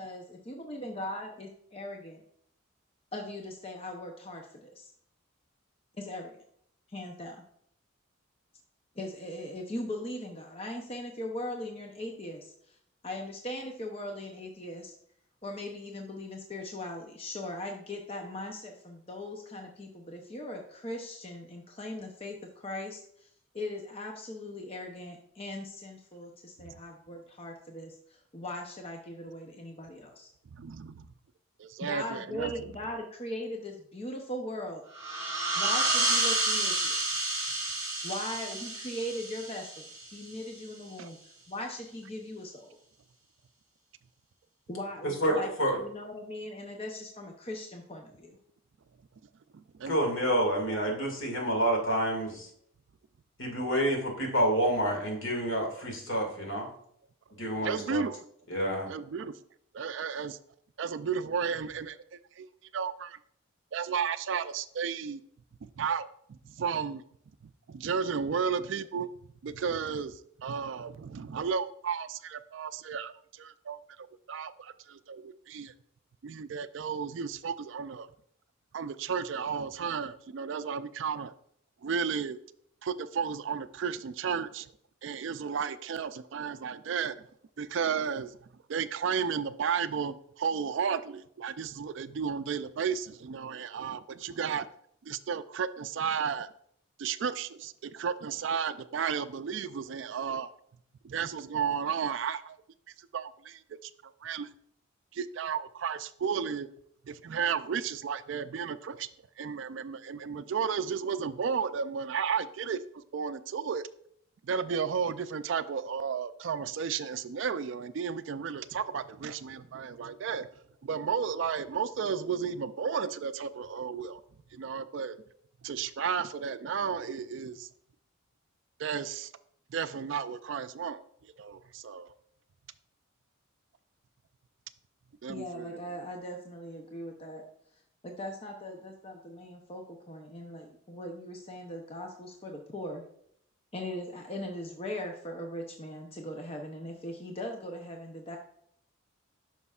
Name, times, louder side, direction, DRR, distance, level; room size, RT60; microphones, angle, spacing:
voice 1, 0.0-2.2 3.1-4.9 6.0-6.3 6.9-7.4 9.0-12.8 13.0-14.9 15.4-23.3 23.5-30.3 31.8-34.8 35.6-36.9 38.0-42.8 44.7-48.3 135.3-137.4 138.0-143.0 143.7-148.4, left 1 dB, 25° left, 2 dB, 0.6 m, -39 dB
voice 2, 30.5-31.1 31.6-32.5 41.0-41.1 49.5-50.0 57.4-58.2 58.9-59.3 59.7-60.4 60.8-62.5 62.7-63.2 63.7-65.2 65.6-67.0 67.4-69.1 69.4-75.7 76.2-78.1 78.7-81.3 81.8-82.4 82.8-84.7 85.0-87.2 87.6-88.4 88.7-94.7 95.0-96.5 97.0-100.5 101.0-102.6 103.0-103.9 104.2-104.5 105.1-106.7 107.0-109.1 109.4-113.8 114.4-120.5 120.8-124.2 124.5-125.2 125.6-127.7 128.8-129.3 129.7-131.0 131.4-132.1 135.2-135.8, right 6 dB, 60° right, 13 dB, 0.3 m, -33 dB
sound 1, 34.9-40.3, right 2 dB, 20° right, 2.1 m, -30 dB
voice 3, 45.2-45.8 49.9-52.5 53.4-56.7 57.4-58.0 58.5-58.9, equal, 65° left, 1 dB, 2.1 m, -28 dB
9.6 x 6.0 x 2.4 m, 0.68 s
head